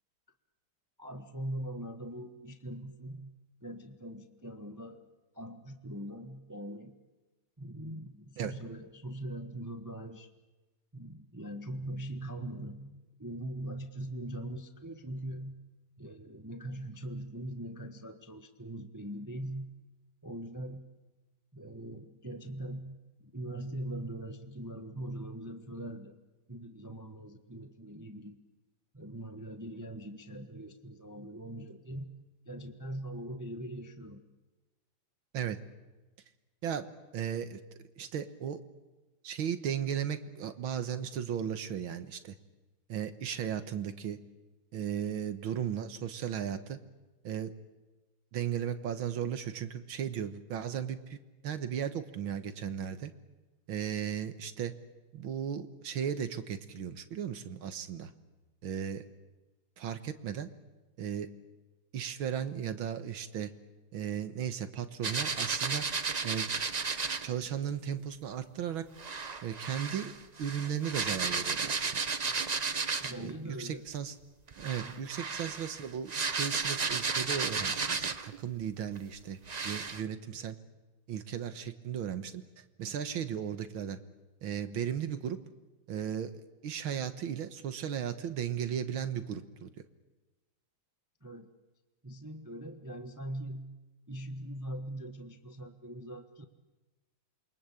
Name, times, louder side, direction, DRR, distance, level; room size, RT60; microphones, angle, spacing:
voice 1, 1.0-3.3 3.6-5.1 5.3-7.0 7.6-10.3 10.9-15.7 16.0-19.7 20.2-20.8 21.5-26.2 26.5-28.4 28.9-32.1 32.5-34.2 73.0-73.8 74.8-75.1 91.2-91.5 92.0-93.8 94.1-96.4, right 1 dB, 10° right, 6 dB, 0.9 m, -41 dB
voice 2, 37.1-37.6 38.0-38.6 39.2-42.4 42.9-44.2 44.7-46.8 47.2-47.5 48.3-51.2 51.4-53.1 53.7-54.7 55.1-58.1 58.6-59.0 59.8-60.5 61.0-61.3 61.9-63.5 63.9-65.9 66.2-66.5 67.2-68.8 69.4-70.1 70.4-71.9 73.2-74.1 74.6-80.6 81.1-82.4 82.8-84.0 84.4-85.4 85.9-86.3 86.6-89.7, right 9 dB, 70° right, 10 dB, 2.0 m, -36 dB
sound 1, 65.0-67.3 69.0-73.3 74.5-78.4 79.0-79.1 79.5-80.0, right 5 dB, 90° right, 0.3 m, -33 dB
28.0 x 23.5 x 8.6 m, 1.1 s
omnidirectional pair, 2.3 m